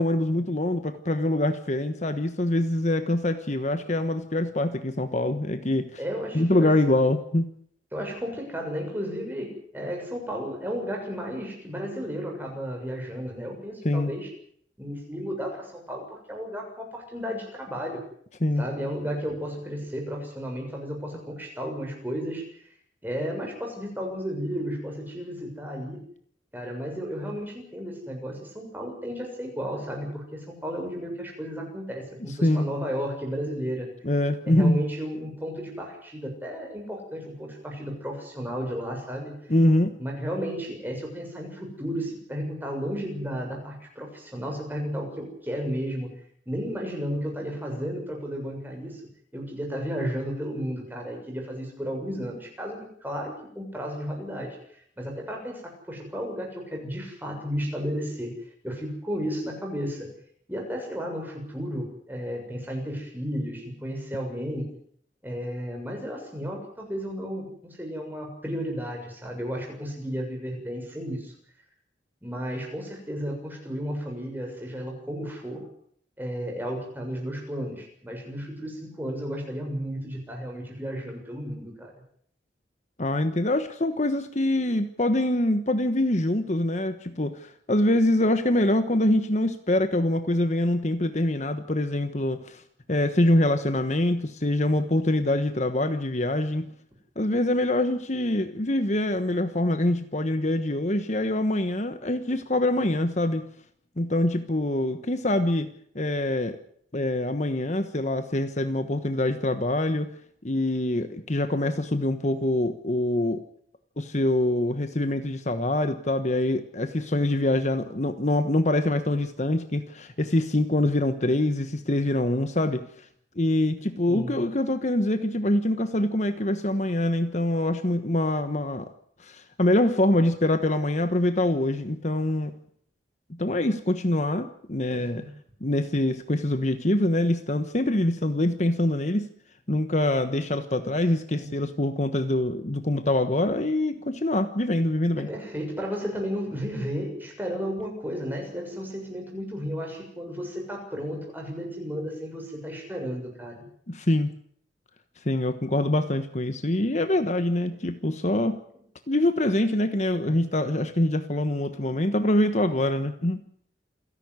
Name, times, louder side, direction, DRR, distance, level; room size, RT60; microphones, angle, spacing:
voice 1, 0.0-6.0 6.3-7.5 13.8-14.1 18.4-18.6 32.4-32.7 34.0-34.8 39.5-39.9 83.0-92.6 92.9-96.7 97.2-103.5 104.0-106.6 106.9-110.1 110.4-113.4 114.0-123.1 123.4-128.9 129.2-132.5 133.4-135.2 135.6-139.3 139.7-145.3 153.9-154.3 155.2-158.6 159.1-163.4, left 1 dB, 40° left, 9 dB, 1.3 m, -24 dB
voice 2, 6.0-6.8 7.9-14.3 14.8-18.0 18.6-22.7 23.0-26.0 26.5-33.9 34.4-39.4 40.0-46.1 46.5-49.0 49.3-54.6 55.0-58.3 58.6-60.1 60.5-64.7 65.2-71.3 72.2-75.7 76.2-81.9 124.1-124.4 134.9-135.3 141.3-141.5 145.2-153.6 160.3-160.4, equal, 10° right, 1 dB, 7.0 m, -33 dB
28.0 x 11.5 x 9.7 m, 0.64 s
head